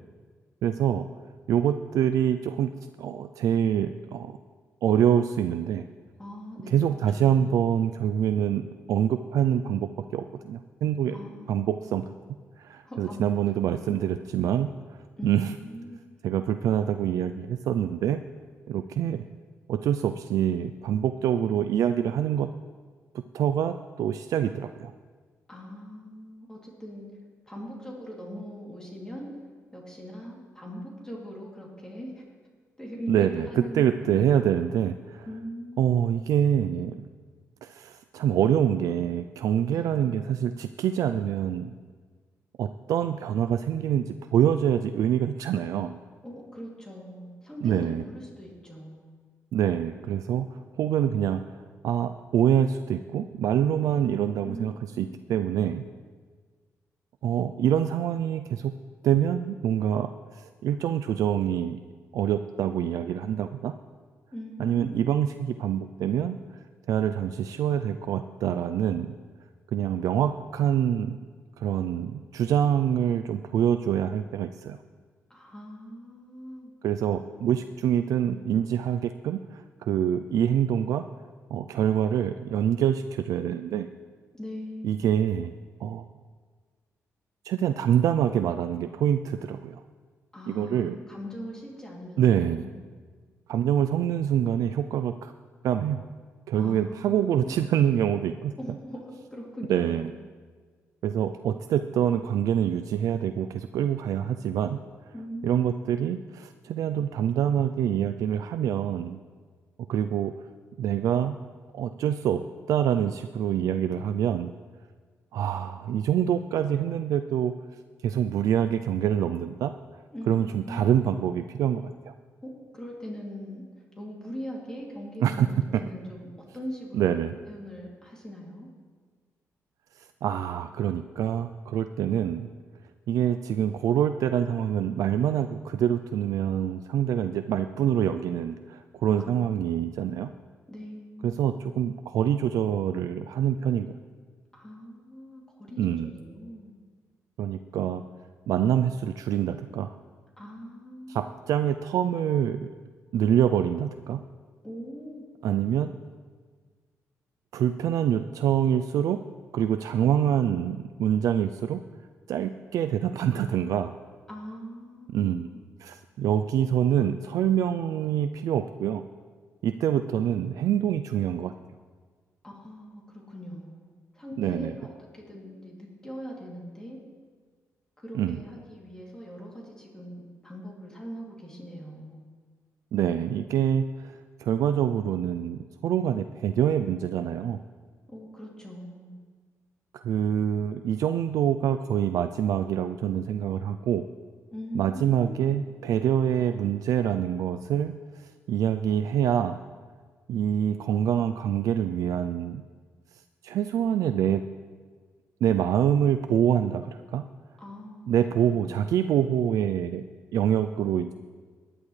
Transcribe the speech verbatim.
그래서 요것들이 쪼끔 어 제일 어 어려울 수 있는데 아 네. 계속 다시 한번 결국에는 언급하는 방법밖에 없거든요, 행동의 반복성 같은. 그래서 지난번에도 말씀드렸지만 음 음. 제가 불편하다고 이야기했었는데 이렇게 어쩔 수 없이 반복적으로 이야기를 하는 것부터가 또 시작이더라고요. 아 어쨌든 반복적으로 넘어오시면 역시나 반복적으로 그렇게 네 의뢰를 네네. 하는 그때그때 해야 되는데 음. 어 이게 참 어려운 게 네. 경계라는 게 사실 지키지 않으면 어떤 변화가 생기는지 보여줘야지 의미가 있잖아요. 어 그렇죠. 상대방도 네. 그럴 수도 있죠. 네. 그래서 혹은 그냥 아 오해할 수도 있고 말로만 이런다고 음. 생각할 수 있기 때문에 어 이런 상황이 계속되면 뭔가 일정 조정이 어렵다고 이야기를 한다거나 아니면 이 음. 방식이 반복되면 '대화를 잠시 쉬어야 될 것 같다.'라는 그냥 명확한 그런 주장을 좀 보여줘야 할 때가 있어요. 아. 그래서 무의식 중이든 인지하게끔 그 이 행동과 어 결과를 연결시켜 줘야 되는데 네. 이게 어 최대한 담담하게 말하는 게 포인트더라고요. 아 이거를 감정을 싣지 않으면서. 네. 감정을 섞는 순간에 효과가 급감해요. 결국엔 아. 파국으로 치닫는 경우도 있거든요. 어 그렇군요. 네. 그래서 어찌 됐든 관계는 유지해야 되고 계속 끌고 가야 하지만 이런 음. 것들이 최대한 좀 담담하게 이야기를 하면 어 그리고 "내가 어쩔 수 없다."라는 식으로 이야기를 하면 '아 이 정도까지 했는데도 계속 무리하게 경계를 넘는다?' 그러면 좀 음. 다른 방법이 필요한 것 같아요. 어 그럴 때는 너무 무리하게 경계를 넘을 때는 좀 어떤 식으로 네네. 표현을 하시나요? 아 그러니까 그럴 때는 이게 지금 고럴 때란 상황은 말만 하고 그대로 두면 상대가 인제 말뿐으로 여기는 고런 아. 상황이잖아요. 네. 그래서 쪼금 거리 조절을 하는 편인 것 같아요. 아 거리 음. 조절이요? 그러니까 만남 횟수를 줄인다든가 아. 답장의 텀을 늘려 버린다든가 오. 아니면 불편한 요청일수록 그리고 장황한 문장일수록 짧게 대답한다든가 아. 음 여기서는 설명이 필요 없고요. 이때부터는 행동이 중요한 것 같아요. 아 그렇군요. 상대가 네네. 어떻게든 이제 느껴야 되는데 그렇게 음. 하기 위해서 여러 가지 지금 방법을 사용하고 계시네요. 네. 이게 결과적으로는 서로 간의 배려의 문제잖아요. 어 그렇죠. 그 이 정도가 거의 마지막이라고 저는 생각을 하고 음. 마지막에 배려의 문제라는 것을 이야기해야 이 건강한 관계를 위한 최소한의 내 내 마음을 보호한다 그럴까? 내 아. 보호 자기 보호의 영역으로 이제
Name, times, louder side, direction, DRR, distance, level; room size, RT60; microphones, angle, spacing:
voice 1, 0.6-1.1 1.5-2.7 3.0-4.4 4.8-5.8 6.7-11.1 11.5-12.1 12.6-15.6 16.2-18.2 18.7-19.2 19.7-22.5 23.3-24.9 33.1-33.5 33.7-35.3 35.8-37.1 37.6-41.7 42.6-46.0 47.6-48.0 49.5-55.8 57.2-58.7 59.0-61.8 62.1-63.7 64.6-66.4 66.9-69.2 69.7-71.2 71.6-74.8 76.8-81.0 81.5-83.9 84.8-85.5 85.8-86.0 87.4-89.8 90.5-91.0 92.2-92.7 93.5-95.3 95.6-96.1 96.5-98.5 99.7-100.1 101.0-105.1 105.4-109.2 109.9-110.3 110.8-111.4 111.7-114.5 115.3-117.5 118.0-119.7 120.3-122.1 125.2-125.5 125.7-125.8 126.9-127.4 130.0-132.5 133.1-140.3 141.2-143.9 145.8-146.1 147.4-148.0 148.5-149.9 151.1-152.7 153.1-154.2 155.4-155.9 157.5-159.2 159.5-161.8 162.3-163.9 165.1-165.5 165.8-169.0 169.6-171.5 174.4-174.7 178.1-178.4 182.9-187.6 189.9-194.0 194.7-199.6 200.3-202.6 203.4-204.4 205.4-207.3 208.1-210.1 210.3-211.1, right 9 dB, 90° right, 9 dB, 0.4 m, -26 dB
voice 2, 6.2-7.5 11.1-12.0 12.8-13.3 13.7-14.0 15.2-16.0 25.5-27.1 27.5-29.3 29.7-32.2 32.8-34.7 35.3-36.1 39.7-40.3 46.2-49.1 54.4-55.1 64.3-65.3 75.3-76.7 77.2-77.8 84.3-85.0 90.3-92.8 96.6-97.7 98.6-100.1 105.1-105.9 120.1-121.0 122.4-126.3 126.5-127.2 127.5-128.7 139.2-139.9 140.7-141.4 144.5-146.7 150.4-151.3 154.6-155.3 164.3-165.6 172.4-177.0 178.0-182.3 188.1-189.2 194.5-195.6 207.6-208.8, equal, 10° left, -3 dB, 2.8 m, -41 dB
18.0 x 11.0 x 3.3 m, 1.5 s
cardioid pair, 115°, 6 cm